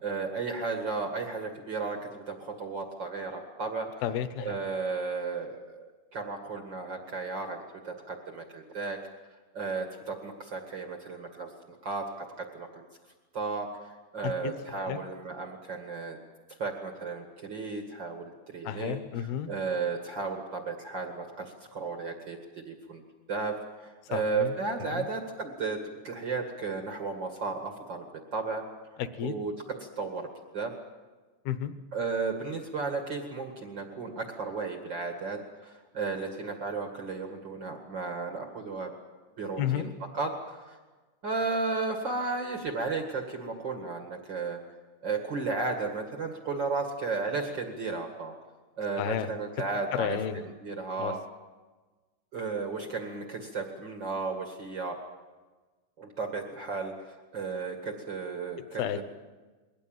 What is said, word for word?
آآ أي حاجة أي حاجة كبيرة راه كتبدا بخطوات صغيرة بالطبع. بطبيعة الحال. آآ كما قُلنا هكايا غادي تبدا تقدّم أكلتك، آآ تبدا تنقّص هكايا مثلًا الماكلة في الزنقة، تبقى تقدّم أكلتك في الدار، آآ أكيد صحيح. تحاول ما أمكن آه، تتفاك مثلًا بكري، تحاول تريني، صحيح. اهم. آآ تحاول بطبيعة الحال ما تبقاش تسكرولي هكايا في التليفون بزاف. آآ صحيح. فهاد اهم. العادات قد تبدل حياتك نحو مسار أفضل بالطبع، أكيد. وتقد تتطور بزاف. اهم. آآ بالنسبة على كيف ممكن نكون أكثر وعي بالعادات آآ التي نفعلها كل يوم دون ما نأخذها اهم. بروتين فقط. آآ فيجب عليك كما قلنا أنك آآ كل عادة مثلًا تقول لراسك علاش كنديرها، ف آآ صحيح. مثلًا هاد العادة كتفكّر علاش يعني كنديرها، س آه. آآ واش كن كنستافد منها، واش هي بطبيعة الحال آآ كت كت كتساعد.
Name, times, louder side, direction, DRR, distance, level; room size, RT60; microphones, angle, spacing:
voice 1, 0.0-3.9 4.4-9.0 9.5-11.5 11.8-12.8 13.3-16.2 16.6-22.4 22.6-23.0 23.3-23.5 23.8-28.1 28.3-28.6 29.2-29.5 30.0-30.3 30.5-30.7 31.9-38.9 39.4-39.9 40.1-40.8 41.2-44.6 45.0-48.3 48.8-50.2 50.6-51.2 52.3-55.0 56.0-59.0, right 4 dB, 70° right, 4 dB, 1.0 m, -34 dB
voice 2, 4.0-4.6 14.2-14.5 14.9-15.0 18.6-19.5 24.1-24.5 24.9-25.1 29.0-29.3 31.5-31.7 39.6-39.9 49.0-49.3 49.6-49.7 49.9-50.5 51.0-51.1 58.8-59.0, left 10 dB, 70° left, 11 dB, 2.5 m, -32 dB
22.5 x 18.0 x 9.0 m, 1.3 s
omnidirectional pair, 5.4 m